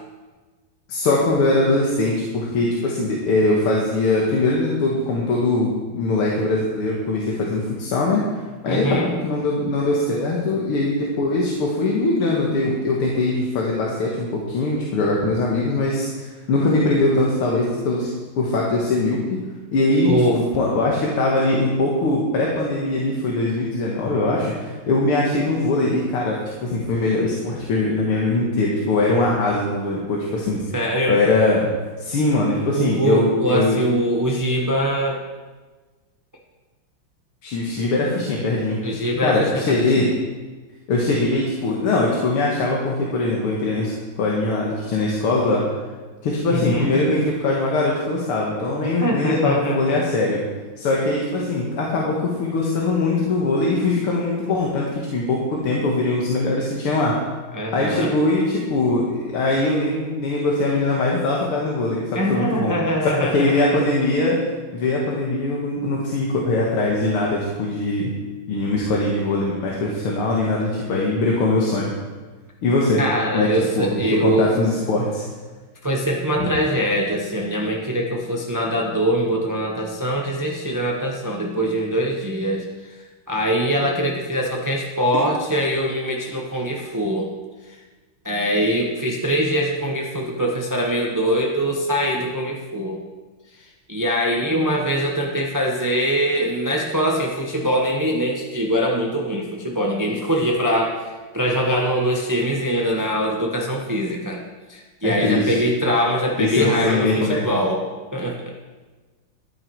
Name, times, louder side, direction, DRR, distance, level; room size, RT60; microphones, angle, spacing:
voice 1, 0.9-8.2 8.6-19.4 19.7-30.6 31.1-31.7 32.0-33.8 37.4-38.8 39.2-40.1 40.9-45.6 46.2-50.4 50.8-57.2 57.7-62.8 63.2-64.4 64.7-68.2 68.5-71.9 72.6-73.0 73.3-73.5 73.8-75.2 76.4-76.5 105.0-105.6 106.4-107.4, left 2 dB, 90° left, -2 dB, 2.4 m, -21 dB
voice 2, 8.7-9.1 20.0-20.4 30.7-31.2 32.7-35.2 38.8-40.1 46.5-46.9 48.8-50.0 57.5-58.1 62.1-63.8 73.0-74.5 75.8-87.3 87.7-87.8 88.2-93.0 93.6-104.4 104.7-107.8 108.1-108.5, equal, 30° right, 0 dB, 0.3 m, -23 dB
13.5 x 9.2 x 4.6 m, 1.3 s
omnidirectional pair, 2.4 m